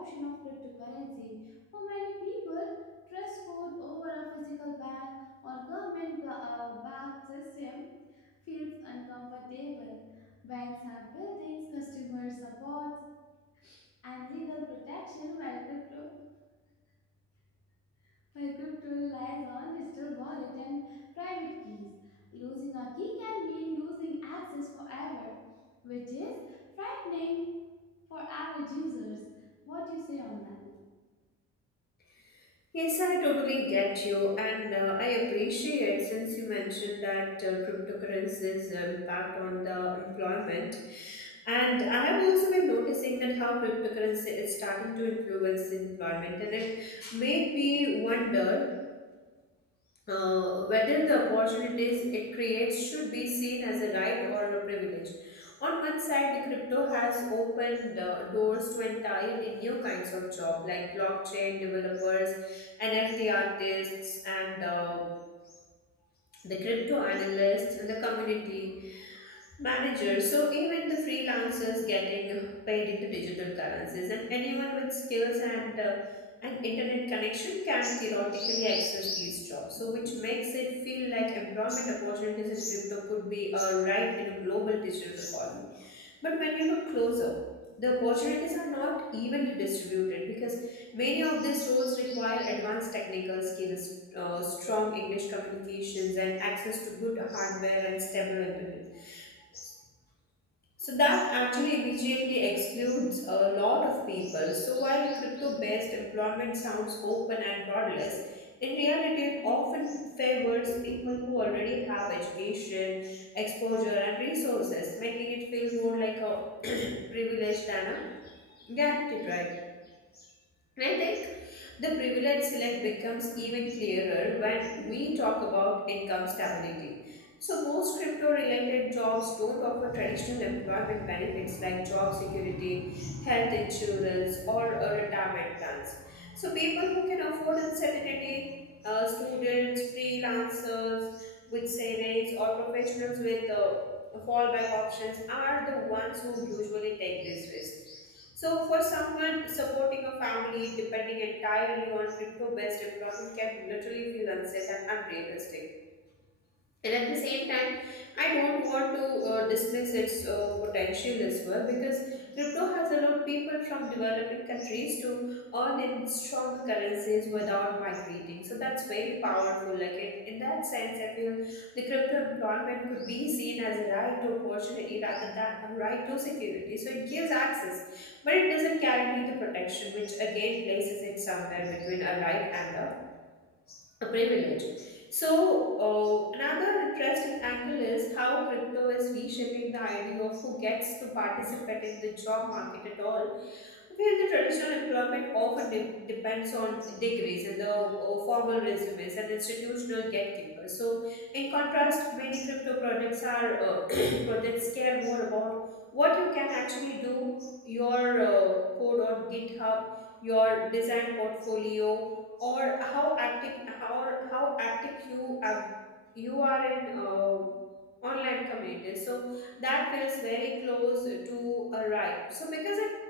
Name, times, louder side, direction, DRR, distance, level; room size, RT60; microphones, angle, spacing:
voice 1, 0.0-2.7 3.1-5.1 5.4-7.8 8.5-10.0 10.4-12.9 13.6-16.1 18.3-21.9 22.3-25.3 25.8-27.4 28.1-29.2 29.7-30.6 110.6-110.7 111.4-111.5, left 2 dB, 55° left, -3 dB, 0.8 m, -39 dB
voice 2, 32.7-48.7 50.1-65.0 66.4-76.0 76.4-87.4 87.8-99.7 100.8-118.3 118.7-119.6 120.8-143.8 144.1-155.6 156.8-182.9 183.7-205.5 205.9-209.8 210.2-212.1 212.4-215.7 216.1-217.5 218.0-222.9, left 2 dB, 30° left, -3 dB, 1.1 m, -31 dB
4.0 x 3.6 x 2.8 m, 1.3 s
cardioid pair, 90°, 30 cm